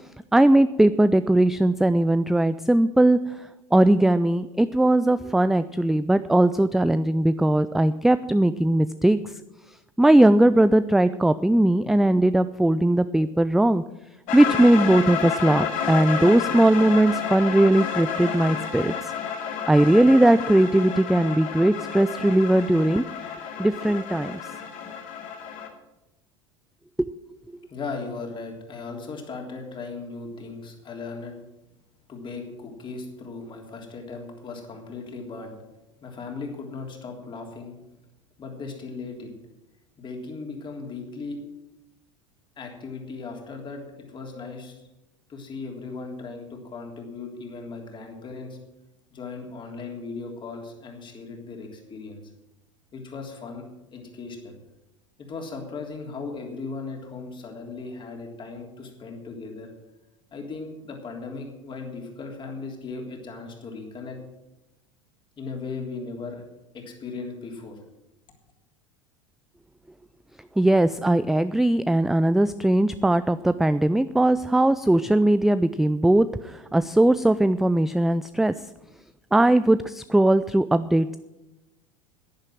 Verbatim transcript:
I made paper decorations and even tried simple origami. It was a fun actually, but also challenging because I kept making mistakes. My younger brother tried copying me and ended up folding the paper wrong, which made both of us laugh. And those small moments fun really lifted my spirits. I really that creativity can be great stress reliever during different times. Yeah, you are right. I also started trying new things. I learned to bake cookies through my first attempt was completely burned. My family could not stop laughing, but they still ate it. Baking became weekly activity after that. It was nice to see everyone trying to contribute. Even my grandparents joined online video calls and shared their experience, which was fun, educational. It was surprising how everyone at home suddenly had a time to spend together. I think the pandemic, while difficult, families gave a chance to reconnect in a way we never experienced before. Yes, I agree. And another strange part of the pandemic was how social media became both a source of information and stress. I would scroll through updates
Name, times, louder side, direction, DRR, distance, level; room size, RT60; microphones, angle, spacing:
voice 1, 0.3-3.2 3.7-9.3 10.0-13.8 14.3-19.1 19.7-23.0 23.6-24.4 27.0-27.1 70.6-78.5 79.3-81.2, right 1 dB, ahead, 13 dB, 0.3 m, -19 dB
sound 1, 14.3-25.7, left 7 dB, 50° left, 2.5 m, -30 dB
voice 2, 27.7-31.4 32.1-35.5 36.0-37.8 38.4-39.3 40.0-41.4 42.6-44.8 45.3-48.6 49.1-52.2 52.9-53.7 53.9-54.6 55.2-59.7 60.3-64.2 65.4-66.4 66.7-67.8, left 4 dB, 30° left, 2 dB, 3.4 m, -37 dB
10.5 x 10.5 x 7.8 m, 0.97 s
figure-of-eight pair, 75°, 17 cm